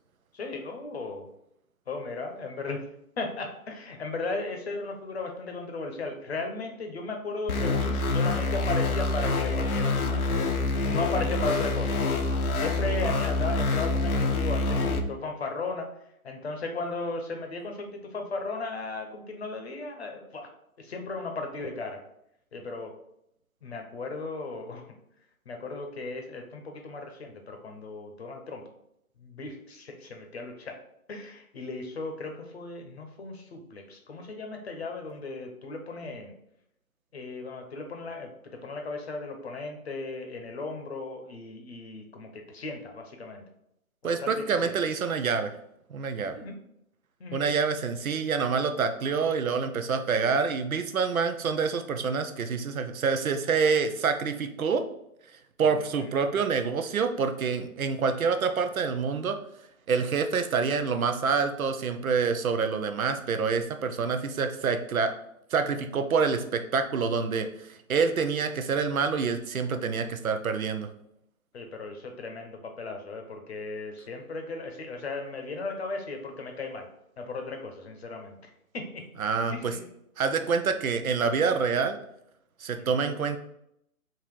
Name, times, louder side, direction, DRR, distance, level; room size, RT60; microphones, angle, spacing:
voice 1, 0.3-1.3 1.9-2.8 3.2-10.3 10.8-11.9 12.5-15.9 16.2-20.5 20.8-22.0 22.5-22.9 23.6-24.8 25.5-28.6 29.2-30.7 31.1-36.3 37.1-43.4 44.0-44.3 44.6-44.7 46.3-46.6 47.2-47.5 55.7-56.1 71.5-76.9 77.2-78.4 78.7-79.0 79.5-79.9 82.8-82.9, left 3 dB, 45° left, 3 dB, 0.9 m, -36 dB
sound 1, 7.5-15.0, left 3 dB, 80° left, 0.9 m, -26 dB
voice 2, 44.0-45.5 45.9-46.4 47.3-54.8 55.6-59.4 59.9-65.1 65.5-70.9 79.2-79.7 80.2-82.0 82.6-83.4, right 5 dB, 70° right, 8 dB, 0.7 m, -27 dB
3.8 x 2.9 x 4.6 m, 0.78 s
hypercardioid pair, 160°, 43 cm